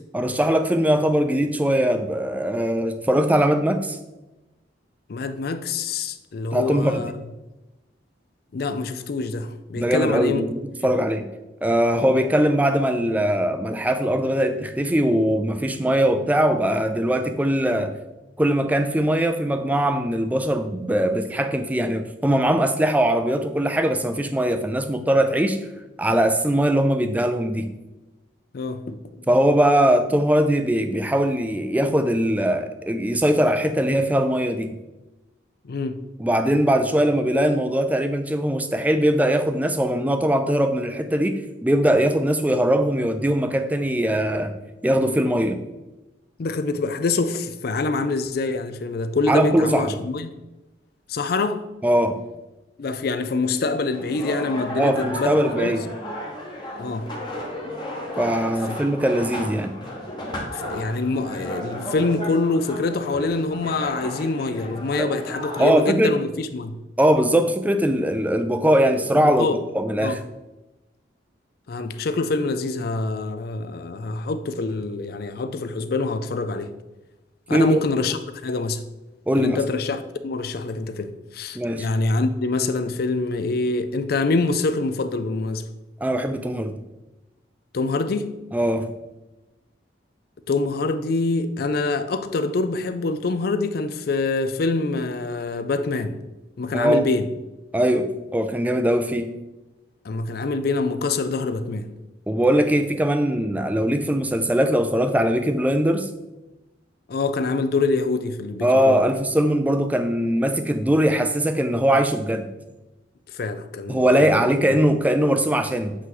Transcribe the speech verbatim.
ارشح لك فيلم يعتبر جديد شويه ب- آه، اتفرجت على ماد ماكس ماد ماكس اللي بتاع هو؟ توم هاردي. لا ما شفتوش، ده ده جامد بيتكلم عن قوي، ايه ممكن؟ اتفرج عليه. آه هو بيتكلم بعد ما ال- ما الحياه في الارض بدات تختفي ومفيش ميه وبتاع، وبقى دلوقتي كل كل مكان فيه ميه في مجموعه من البشر ب- بتتحكم فيه. يعني هم معاهم اسلحه وعربيات وكل حاجه بس مفيش ميه، فالناس مضطره تعيش على اساس الميه اللي هم بيديها لهم دي. اه. فهو بقى توم هاردي بي- بيحاول ياخد ال... يسيطر على الحته اللي هي فيها الميه دي. امم. وبعدين بعد شويه لما بيلاقي الموضوع تقريبا شبه مستحيل، بيبدا ياخد ناس، هو ممنوع طبعا تهرب من الحته دي، بيبدا ياخد ناس ويهربهم يوديهم مكان تاني آه، ياخدوا فيه الميه. ده كانت بتبقى احداثه في في عالم عامل ازاي يعني؟ الفيلم ده كل ده العالم كله بيتعاملوا عشان صحراء. ميه؟ صحراء؟ اه. ده في يعني في المستقبل البعيد يعني لما الدنيا اه في تتبهدل المستقبل خالص؟ البعيد. اه. ففيلم كان لذيذ يعني. ف- يعني الم... الفيلم كله فكرته حوالين ان هم عايزين ميه، والميه بقت حاجه قيمه اه جدا فكره. ومفيش ميه. اه بالظبط، فكره ال- ال- البقاء، يعني الصراع على البقاء البقاء من الاخر. اه. فهمت. شكله فيلم لذيذ. ه... هحطه في ال... يعني هحطه في الحسبان وهتفرج عليه. في انا ممكن برضه. ارشح لك حاجه مثلا، قول لي يعني انت مثلا. ترشح لي فيلم وارشح لك انت فيلم. ماشي. يعني عندي مثلا فيلم ايه، انت مين ممثلك المفضل بالمناسبه؟ انا بحب توم هاردي. توم هاردي. اه. توم هاردي، انا اكتر دور بحبه لتوم هاردي كان في فيلم آه، باتمان لما كان عامل اه. بين. ايوه هو كان جامد قوي فيه. اما كان عامل بين لما كسر ظهر باتمان. وبقول لك ايه، في كمان لو ليك في المسلسلات، لو اتفرجت على بيكي بلايندرز. اه كان عامل دور اليهودي في البيكي اه الف بلايندرز. سولمان برضو كان ماسك الدور يحسسك ان هو عايشه بجد. فعلا هو كان لايق عليه، دور. كانه كانه مرسوم عشانه.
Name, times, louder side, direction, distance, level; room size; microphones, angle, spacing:
voice 1, 0.1-4.0 6.5-7.1 9.8-11.3 11.6-18.0 18.4-25.6 26.0-27.7 29.3-34.8 36.2-44.5 44.8-45.6 49.3-50.0 51.8-52.2 54.8-55.9 58.2-59.7 65.0-65.1 65.6-66.1 67.0-69.5 69.7-70.2 77.5-77.8 79.3-79.6 81.5-81.9 86.0-86.8 88.5-88.9 96.7-97.1 97.7-99.3 102.3-106.1 108.6-112.5 113.9-116.0, right 1 dB, 10° right, 0.3 m, -21 dB
voice 2, 5.1-7.1 8.5-10.4 10.8-10.9 28.5-29.0 35.6-36.0 46.4-50.3 51.1-51.6 52.8-55.8 56.8-57.1 60.5-66.8 69.2-69.6 70.0-70.2 71.7-76.7 77.5-78.8 79.3-85.6 87.7-88.3 90.5-96.2 96.6-97.3 100.0-101.9 107.1-109.1 113.3-114.4, left 3 dB, 55° left, 0.4 m, -25 dB
sound 1, 53.9-65.7, equal, 25° left, 1.1 m, -34 dB
8.2 x 3.1 x 3.8 m
head